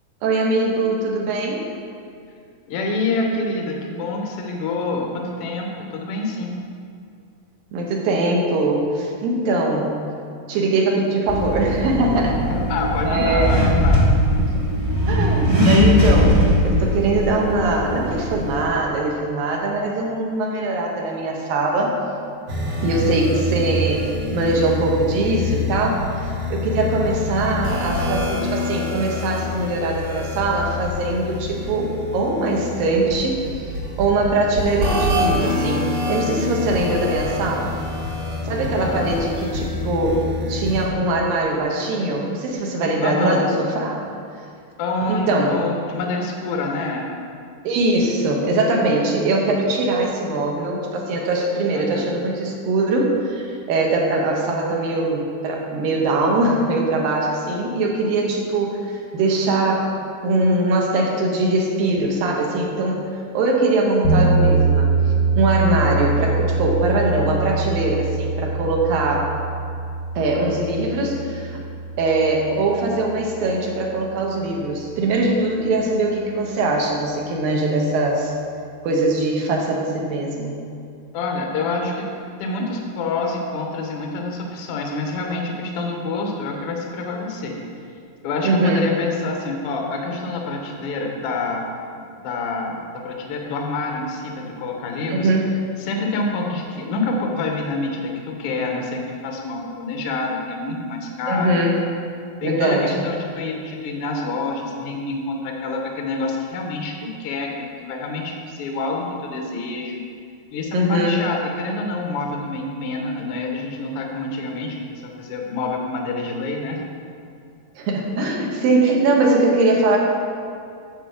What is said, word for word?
Oi, amigo, tudo bem? E aí, minha querida, que bom que você ligou. Quanto tempo? Tudo bem, sim. Muito tempo. Então, te liguei para pedir favor. Ah, pode mandar, pode É, mandar. então, eu tô querendo dar uma, não reformada, reformada, mas um- uma melhorada na minha sala. E eu sei que você manejou um pouco disso e tal. Eu queria começar a fazer, tipo assim, começar essa melhorada na minha sala fazendo, tipo, ou uma estante ou uma prateleira de livro, assim. Eu não sei se você lembra da minha sala. Sabe aquela parede que, tipo, tinha um armário baixinho? Não sei se você vai lembrar do lado do Aham. sofá. É Então, um de madeira escura, né? isso, exatamente. Eu quero tirar esse móvel. Tipo assim, eu tô achando, primeiro, eu tô achando muito escuro. É, tá- a sala tá meio, pra- meio down, meio para baixo, assim. E eu queria, tipo, deixar um, um aspecto de respiro, sabe? Assim, então, ou eu queria montar eu mesma um armário, pra, tipo, um armário não, uma prateleira, assim, para colocar é, uns livros, é, ou fazer uma estante para colocar os livros. Primeiro de tudo, eu queria saber o que que você acha, você que manja dessas coisas de faça você mesmo. Olha, eu acho que tem muitos prós e contras e muitas das opções, mas realmente a questão do gosto é o que vai se prevalecer. Eu acho que eu poderia Uhum, pensar assim, ó, a questão da prateleira, da, da, da prateleira, do armário em si, para tu colocar livros, uhum, sempre tem um ponto de que nunca po- vai vir na medida que tu quer, a não ser que tu faça uma obra planejada, que é muito mais caro. uhum. Tem toda a questão Verdade. de tu ir, de tu ir nas lojas, você tem que encontrar aquela, aquele negócio que realmente tu quer, que, que vai realmente ser o algo do teu desejo. E isso é a parte chata. E Uhum. querendo ou não, o móvel também empena, né? A gente não tá como antigamente, que só fazia móvel com madeira de lei, né? Sim, não, mas o que eu queria falar.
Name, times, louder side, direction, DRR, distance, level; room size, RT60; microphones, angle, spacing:
voice 1, 0.2-1.6 7.7-10.0 10.5-12.4 13.0-13.7 14.5-14.7 15.1-16.4 16.7-21.9 22.8-33.6 34.0-37.7 38.5-44.0 45.1-45.5 47.6-59.8 60.2-64.9 65.4-69.3 70.2-71.6 72.0-78.3 78.8-80.6 88.4-88.8 95.1-95.5 101.3-101.7 102.4-103.0 110.7-111.2 117.8-120.0, right 2 dB, 75° right, -1 dB, 2.8 m, -21 dB
voice 2, 2.7-6.5 12.2-14.2 22.7-23.1 38.8-39.1 43.0-43.5 44.8-47.1 51.7-52.1 81.1-82.1 82.4-87.6 88.2-91.6 91.9-95.3 95.8-101.6 102.4-110.0 110.5-114.8 115.2-116.8, left 3 dB, 75° left, 1 dB, 1.3 m, -27 dB
Accelerating revving vroom, 11.3-18.6, equal, 30° right, 0.5 m, -19 dB
sound 1, 22.5-40.9, left 2 dB, 50° right, 1.9 m, -26 dB
sound 2, 64.0-74.1, right 3 dB, 60° left, 1.4 m, -23 dB
9.8 x 4.8 x 7.1 m, 2.3 s
omnidirectional pair, 4.3 m